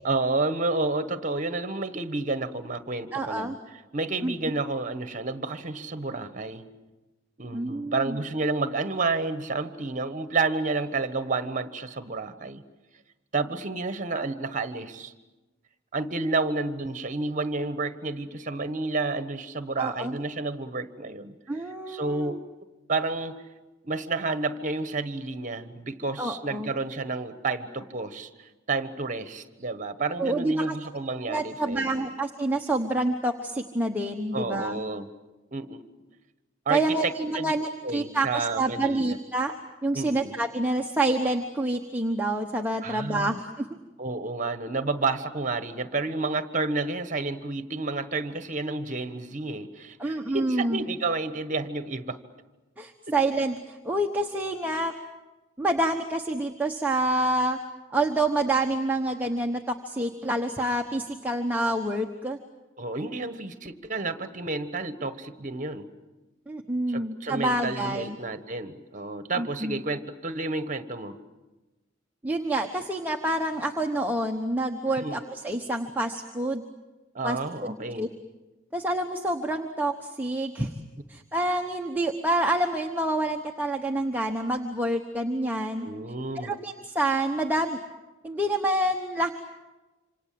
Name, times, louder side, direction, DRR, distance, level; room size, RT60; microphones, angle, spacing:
voice 1, 0.0-3.6 3.9-6.7 7.4-12.6 13.3-15.1 15.9-21.3 21.9-22.4 22.9-23.4 23.8-28.3 28.7-32.1 34.3-35.1 35.5-35.8 36.6-37.5 37.8-39.2 39.9-40.4 42.8-43.3 44.0-52.2 62.8-65.9 66.9-71.2 75.0-75.2 77.1-78.1 85.8-86.5, right 3 dB, 40° right, 11 dB, 1.4 m, -30 dB
voice 2, 3.1-3.6 4.2-4.4 7.5-8.2 19.8-20.2 21.5-22.4 26.2-26.7 30.2-30.7 31.3-34.8 36.7-39.5 39.8-43.7 50.0-50.9 52.8-54.9 55.6-57.6 57.9-62.4 66.5-68.2 69.4-69.8 72.2-76.6 77.2-78.1 78.7-80.7 81.1-85.9 86.3-87.8 88.2-89.3, right 1 dB, 10° right, 2 dB, 1.1 m, -27 dB
27.0 x 26.5 x 7.7 m, 1.1 s
head